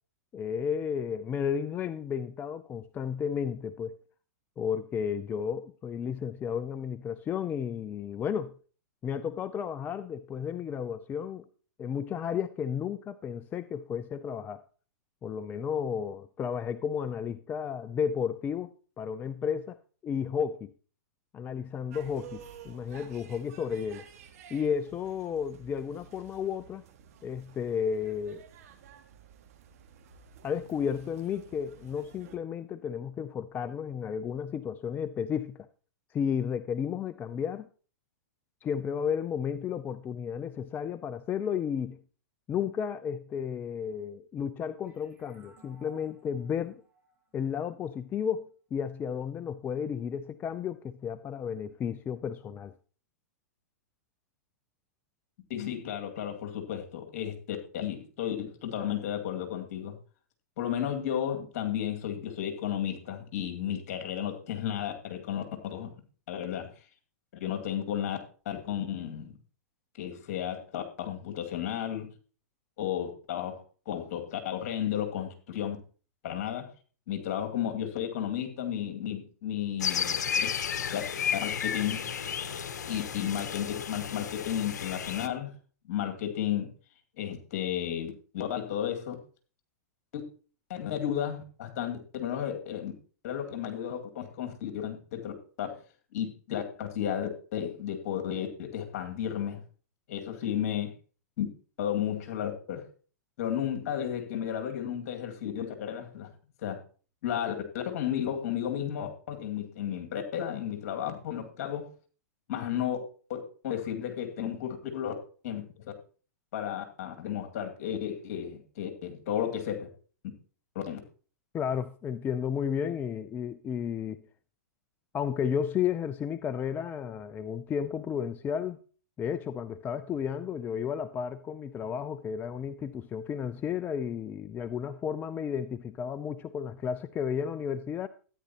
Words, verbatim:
Eh, me he reinventado constantemente, pues, porque yo soy licenciado en administración y bueno, me ha tocado trabajar después de mi graduación en muchas áreas que nunca pensé que fuese a trabajar. Por lo menos trabajé como analista deportivo para una empresa y hockey, analizando hockey. Imagínate, un hockey sobre hielo. Y eso, de alguna forma u otra, este, ha descubierto en mí que no simplemente tenemos que enfocarnos en algunas situaciones específicas. Si requerimos de cambiar, siempre va a haber el momento y la oportunidad necesaria para hacerlo y nunca este, luchar contra un cambio, simplemente ver el lado positivo y hacia dónde nos puede dirigir ese cambio que sea para beneficio personal. Sí, sí, claro, claro, por supuesto. Este, ahí estoy totalmente de acuerdo contigo. Por lo menos yo también soy, yo soy economista y mi carrera no tiene nada que ver con lo- la verdad. Yo no tengo nada con que sea trabajo computacional o trabajo con tocar o render o construcción, para nada. Mi trabajo como yo soy economista, mi, mi, mi es marketing y, y marketing, mar- marketing internacional, marketing este, global, todo eso. Me ayuda bastante, bueno, eh, eh, era lo que me ayudó con conseguir durante tratar y la capacidad de, de poder expandirme. Eso sí me ha ayudado mucho, la, pero nunca, desde que me gradué, yo nunca he ejercido esa carrera. La- o sea, la, la relato conmigo, conmigo mismo, en mi, en mi empresa, en mi trabajo, en lo que hago, más no puedo decirte que tengo un currículo en- o sea, para ah, demostrar que, que, que- que todo lo que sé lo tengo. Claro, entiendo muy bien y, y- y aunque yo sí ejercí mi carrera en un tiempo prudencial, de hecho, cuando estaba estudiando, yo iba a la par con mi trabajo, que era una institución financiera, y de alguna forma me identificaba mucho con las clases que veía en la universidad.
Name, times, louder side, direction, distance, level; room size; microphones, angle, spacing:
voice 1, 0.3-4.0 4.6-8.5 9.0-11.5 11.8-14.6 15.2-19.8 20.0-20.7 21.3-24.0 24.5-26.8 27.2-28.4 30.4-35.7 36.1-37.7 38.6-42.0 42.5-46.8 47.3-52.7 121.5-124.2 125.1-128.8 129.2-138.1, left 7 dB, 20° left, 0.4 m, -33 dB
sound 1, 21.9-32.4, right 8 dB, 60° right, 1.7 m, -52 dB
sound 2, 44.8-48.3, right 2 dB, 20° right, 4.2 m, -60 dB
voice 2, 55.5-60.0 60.6-66.0 66.3-66.7 67.3-68.2 68.5-69.4 70.0-72.1 72.8-75.8 76.2-76.7 77.1-80.5 80.9-81.0 81.3-82.1 82.9-85.5 85.9-86.7 87.2-89.2 90.1-90.2 90.7-92.9 93.2-95.3 95.6-95.8 96.1-99.6 100.1-100.9 101.4-101.5 101.8-102.8 103.4-106.3 106.6-106.8 107.2-111.9 112.5-113.0 113.3-115.1 115.4-115.6 116.5-119.9 120.7-121.0, left 10 dB, 55° left, 2.2 m, -33 dB
sound 3, 79.8-85.3, left 7 dB, 80° left, 0.9 m, -32 dB
13.5 x 9.4 x 2.9 m
hypercardioid pair, 120°, 9 cm